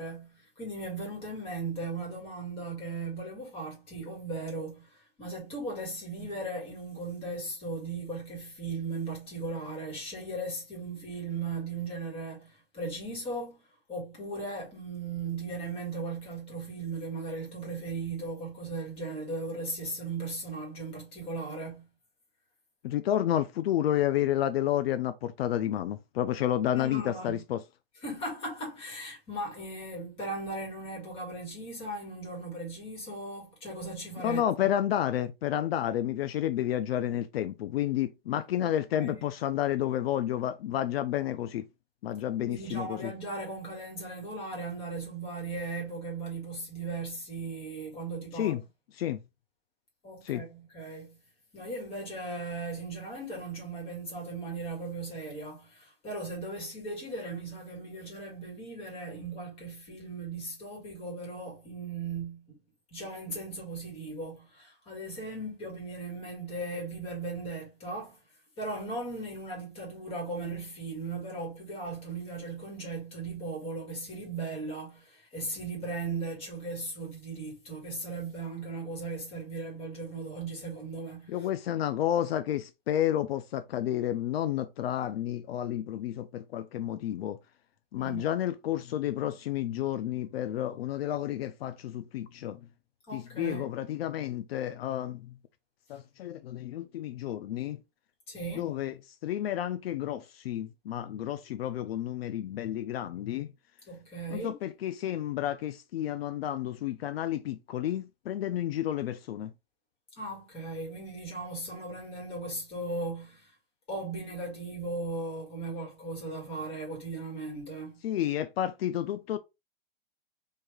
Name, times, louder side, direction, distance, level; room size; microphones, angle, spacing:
voice 1, 0.0-13.6 13.9-21.8 26.7-27.4 28.0-34.4 38.6-39.2 42.4-48.5 50.0-51.2 51.5-62.6 62.9-68.2 68.6-81.5 87.9-88.3 93.1-93.7 98.3-98.7 103.9-104.6 110.1-113.5 113.9-118.0, right 3 dB, 20° left, 1.6 m, -37 dB
voice 2, 22.8-27.6 34.2-41.6 42.0-43.1 48.3-48.6 49.0-49.2 50.2-50.4 81.3-87.4 87.9-92.6 93.1-95.3 95.9-97.8 98.5-98.9 99.2-103.5 104.3-109.5 118.0-119.4, left 11 dB, 75° left, 0.5 m, -31 dB
3.3 x 2.6 x 3.4 m
hypercardioid pair, 155°, 30 cm